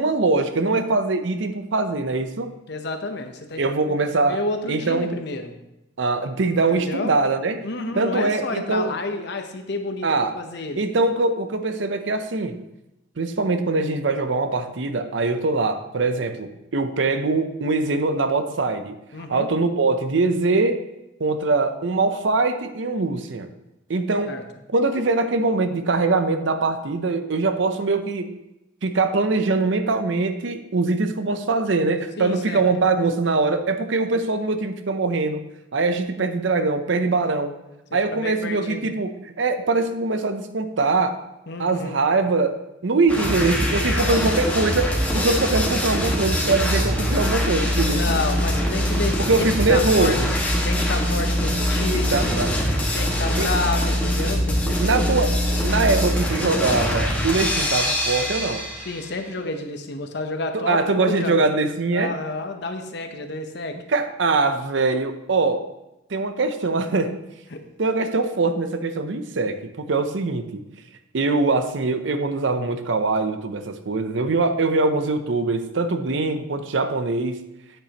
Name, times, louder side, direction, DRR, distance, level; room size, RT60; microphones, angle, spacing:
voice 1, 0.0-2.5 3.6-4.4 4.7-5.2 6.0-7.7 8.0-8.9 10.0-10.3 10.8-12.6 13.2-19.0 19.3-20.8 21.2-23.5 23.9-24.3 24.7-28.3 28.8-35.4 35.7-37.5 37.9-41.2 41.6-42.5 42.8-48.2 49.2-50.3 52.1-52.5 53.4-53.5 54.8-55.3 55.6-58.7 60.5-62.1 63.9-65.7 66.1-67.1 67.8-70.6 71.1-77.4, right 3 dB, 70° right, 9 dB, 0.7 m, -22 dB
voice 2, 2.7-4.0 4.3-5.5 6.7-7.1 7.6-10.9 19.1-19.5 24.3-24.4 32.2-32.6 38.1-38.9 41.5-42.0 43.9-44.1 47.9-49.2 49.7-50.2 50.6-52.2 52.9-55.2 58.8-61.5 61.9-63.8 67.5-67.6, left 3 dB, 60° left, 6 dB, 0.9 m, -30 dB
sound 1, 43.1-59.1, equal, 10° left, 1.7 m, -23 dB
9.1 x 8.3 x 3.0 m, 0.91 s
head